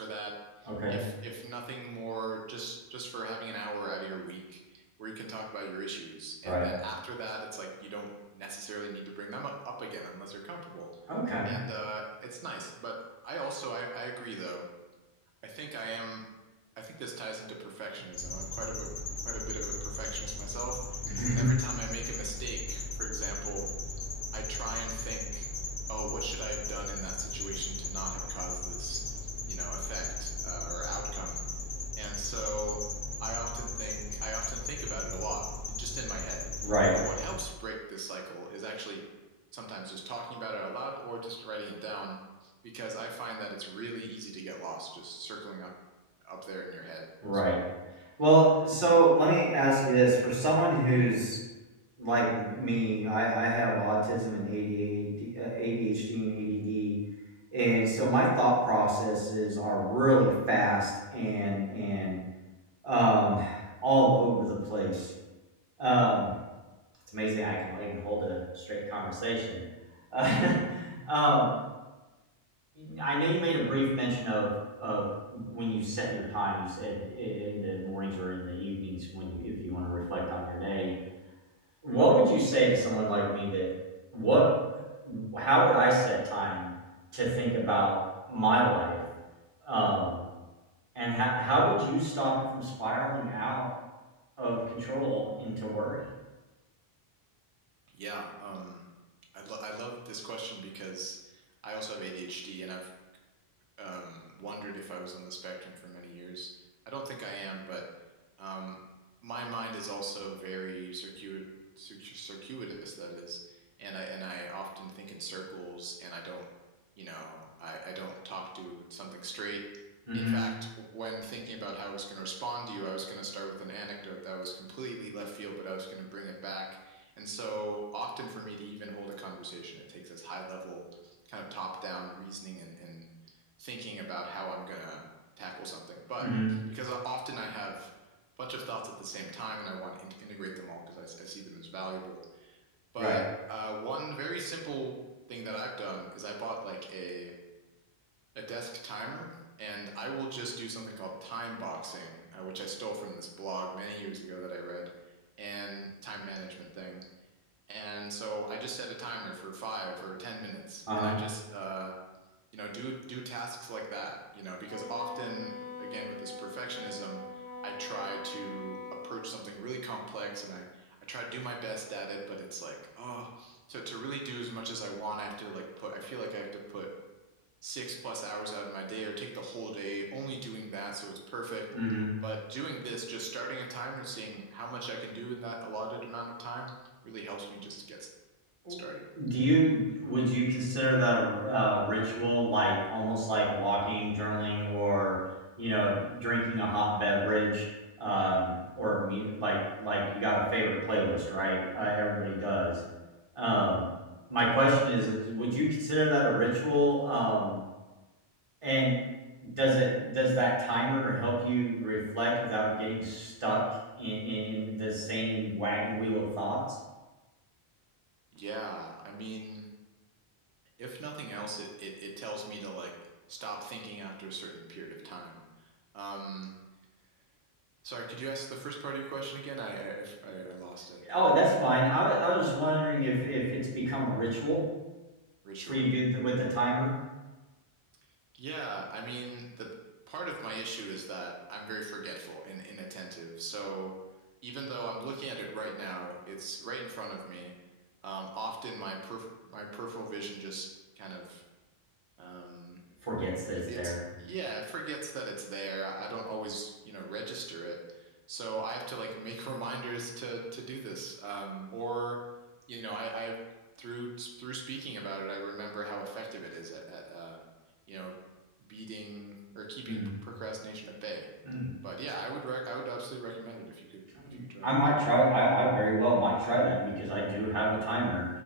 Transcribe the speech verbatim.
for that. Okay. If if nothing more, just just for having an hour out of your week where you can talk about your issues, and then Right. after that, it's like you don't necessarily need to bring them up, up again unless you're comfortable, Okay. and uh, it's nice. But I also I, I agree though. I think I am. I think this ties into perfectionism. I'm quite a bit, quite a bit of a perfectionist myself, and every time I make a mistake, for example, I try and think, oh, what should I have done in that situation to not have caused this, you know, effect uh, or outcome? And so I often think, I often think about it a lot, just in my head. Right. But what helps break this cycle is actually sometimes just talking about it out loud or just writing it down, because I find that it's really easy to get lost just circling up up there in your head. So Right. Well, so let me ask you this. For someone who's like me, I, I have autism and A D H D, uh, A D H D and A D D. And so my thought processes are really fast and and um, all over the place. Um, It's amazing I can even hold a straight conversation. Uh, um, I know you made a brief mention of of when you set your time. You said in the mornings or in the evenings when you, if you want to reflect on your day. What would you say to someone like me that what? How would I set time to think about my life? Um, and how, how would you stop it from spiraling out of control into worry? yeah, um, I, lo- I love this question because I also have A D H D, and I've um, wondered if I was on the spectrum for many years. I don't think I am, but um, my mind is also very circuit, circu- circuitous, that is, and I and I often think in circles, and I don't, you know, I, I don't talk to something straight. In Mm-hmm. fact, when thinking about how I was going to respond to you, I was going to start with an anecdote that was completely left field, but I was going to bring it back. And so often for me to even hold a conversation, it takes this high level, kind of top down reasoning and, and thinking about how I'm going to tackle something. But Mm-hmm. because often I have a bunch of thoughts at the same time and I want to integrate them all because I, I see them as valuable. Right. But uh, one very simple thing that I've done is I bought like a a desk timer, and I will just do something called time boxing, uh, which I stole from this blog many years ago that I read, and time management thing. And so I just set a timer for five or ten minutes, and I Uh-huh. just, uh, you know, do do tasks like that, you know, because often, again, with this perfectionism, I try to approach something really complex, and I, I try to do my best at it, but it's like, oh, so to really do as much as I want, I have to like put, I feel like I have to put six plus hours out of my day or take the whole day only doing that so it's perfect. Mm-hmm. But doing this, just starting a timer and seeing how much I can do in that allotted amount of time really helps me just get started. Do you would you consider that a uh, ritual, like almost like walking, journaling, or you know, drinking a hot beverage, um, or mu- like like you got a favorite playlist, right? Uh, everybody does. Um, my question is, would you consider that a ritual? Um, and does it does that timer help you reflect without getting stuck in, in the same wagon wheel of thoughts? Yeah, I mean, if nothing else, it, it, it tells me to like stop thinking after a certain period of time. Um, sorry, could you ask the first part of your question again? I I, I lost it. Oh, that's fine. I, wa- I was just wondering if, if it's become a ritual for Ritual. you do th- with the timer. Yeah, I mean, the part of my issue is that I'm very forgetful and inattentive. So even though I'm looking at it right now, it's right in front of me. Um, often my perf- my peripheral vision just kind of um, Forgets that it, it's it's there. yeah, it forgets that it's there. I don't always you know register it, so I have to like make reminders to to do this. Um, or you know, I, I through through speaking about it, I remember how effective it is at, at uh, you know beating or keeping Mm. procrastination at bay. Mm. But yeah, I would rec- I would absolutely recommend it if you could if you could try I it. might try. I, I very well might try that because I do have a timer.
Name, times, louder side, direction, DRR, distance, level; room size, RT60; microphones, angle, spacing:
voice 1, 0.0-8.1 8.3-11.0 11.4-14.6 15.4-16.2 16.8-18.9 19.2-23.7 24.3-25.5 25.9-31.4 32.0-32.8 33.2-36.5 36.9-39.0 39.5-45.7 46.2-47.6 48.5-48.6 98.0-98.9 99.3-102.9 103.8-106.5 106.9-107.8 108.4-108.8 109.2-111.4 111.8-116.4 117.0-119.8 120.1-133.0 133.6-135.0 135.4-137.9 138.4-142.6 142.9-143.2 143.5-145.0 145.3-147.3 148.3-149.3 149.6-157.0 157.7-161.9 162.5-165.5 165.8-168.8 169.0-176.9 177.6-181.9 182.2-186.7 187.0-188.1 188.7-189.0 218.3-219.7 220.8-222.9 223.3-225.7 225.9-226.5 227.8-231.0 235.4-235.8 238.4-239.7 240.1-243.9 244.4-247.5 248.0-250.7 251.0-251.4 252.2-252.8 253.5-262.2 262.7-263.4 263.8-267.4 267.9-268.1 268.7-271.3 271.8-274.8, right 3 dB, 90° right, 0 dB, 0.9 m, -40 dB
voice 2, 0.7-1.0 6.4-6.6 11.1-11.5 21.1-21.5 36.6-36.9 47.2-47.6 48.2-51.4 52.0-56.9 57.5-62.2 62.8-65.1 65.8-66.3 67.1-69.6 70.1-71.5 72.8-74.5 74.8-80.9 81.8-83.7 84.1-86.7 87.1-88.0 88.3-89.0 89.6-90.2 90.9-93.7 94.4-96.0 120.1-120.4 136.2-136.5 143.0-143.2 160.9-161.1 181.7-182.1 188.6-188.8 189.2-195.2 195.6-197.7 198.0-202.8 203.4-203.9 204.3-207.6 208.6-209.0 209.4-213.6 214.0-216.8 231.0-234.6 235.7-236.9 253.0-254.0 269.9-270.1 271.4-271.7 274.1-278.3, right 1 dB, 35° right, -5 dB, 0.9 m, -28 dB
sound 1, 18.1-37.5, left 3 dB, 55° left, 0.4 m, -37 dB
Wind instrument woodwind instrument, 164.7-169.2, left 4 dB, 85° left, 0.9 m, -43 dB
2.9 x 2.6 x 4.0 m, 1.1 s
omnidirectional pair, 1.1 m